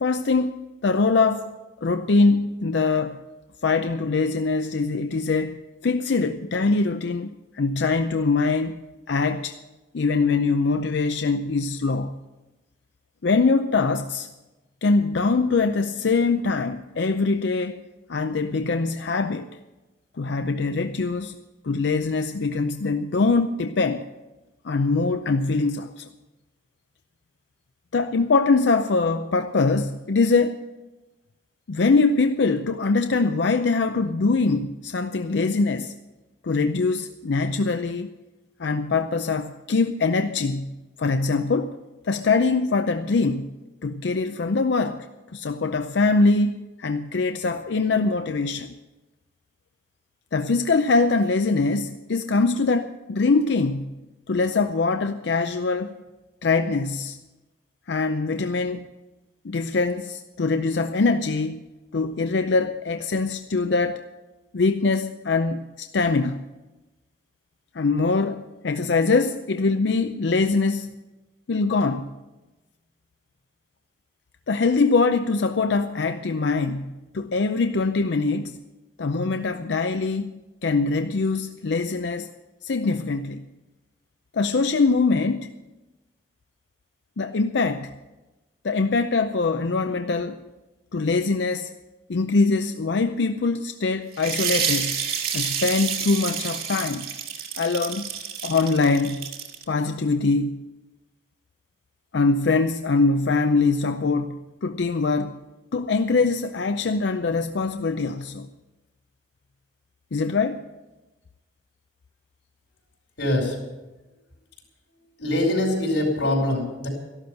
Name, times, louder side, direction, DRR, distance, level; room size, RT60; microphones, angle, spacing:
voice 1, 0.0-1.5 1.8-3.2 3.6-8.8 9.1-9.6 9.9-12.2 13.2-14.3 14.8-17.8 18.1-19.6 20.2-21.4 21.6-24.1 24.6-26.1 27.9-30.6 31.7-35.9 36.4-38.1 38.6-41.8 42.0-43.5 43.8-48.7 50.3-53.9 54.3-56.0 56.4-57.2 57.9-58.9 59.4-61.6 61.9-64.0 64.5-66.4 67.7-71.0 71.5-72.1 74.5-78.6 79.0-80.3 80.6-82.3 82.6-83.5 84.3-85.5 87.2-87.9 88.6-90.4 90.9-91.7 92.1-95.0 95.3-97.1 97.6-98.1 98.4-99.3 99.7-100.6 102.1-105.4 105.7-108.5 110.1-110.6, left 3 dB, 65° left, 8 dB, 0.5 m, -23 dB
sound 1, 94.2-99.6, right 7 dB, 60° right, 2.3 m, -29 dB
voice 2, 113.2-113.6 115.2-116.9, left 1 dB, 85° left, 1 dB, 4.9 m, -23 dB
13.5 x 12.0 x 6.6 m, 1.1 s
head